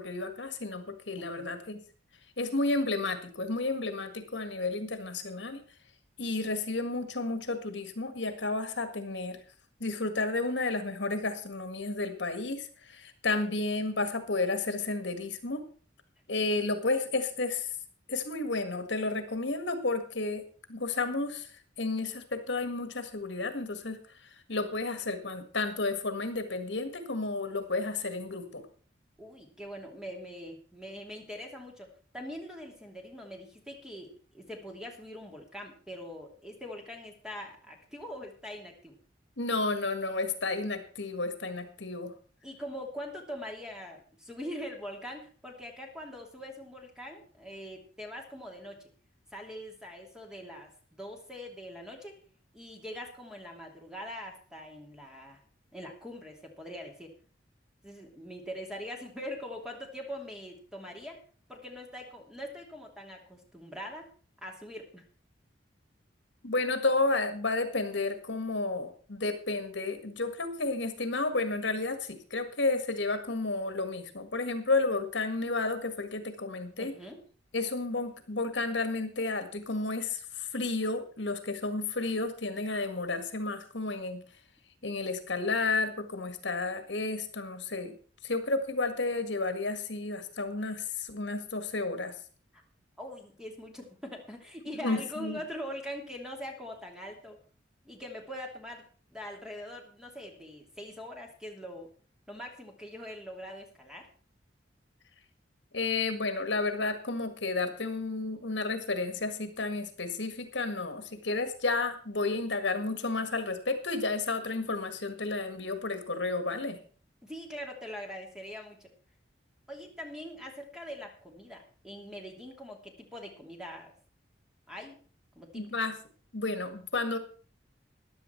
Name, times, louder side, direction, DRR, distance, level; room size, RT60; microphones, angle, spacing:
voice 1, 0.0-1.8 2.4-5.6 6.2-9.4 9.8-15.6 16.3-17.7 18.1-20.4 20.7-21.5 21.8-24.0 24.5-28.6 39.4-42.1 66.4-76.9 77.5-84.2 84.8-88.0 88.2-92.2 94.8-95.4 105.7-116.8 125.5-125.9 126.3-127.2, left 3 dB, 70° left, 8 dB, 1.8 m, -32 dB
voice 2, 1.2-1.5 29.2-38.9 42.4-48.9 49.3-52.1 52.5-55.4 55.7-57.2 57.8-61.2 61.5-64.1 64.4-65.0 76.8-77.2 92.5-92.6 93.0-97.4 97.8-101.9 102.3-104.1 117.2-118.9 119.7-123.9 124.7-125.0 125.4-125.7, equal, 5° right, 1 dB, 2.8 m, -43 dB
15.0 x 10.5 x 4.5 m, 0.40 s
head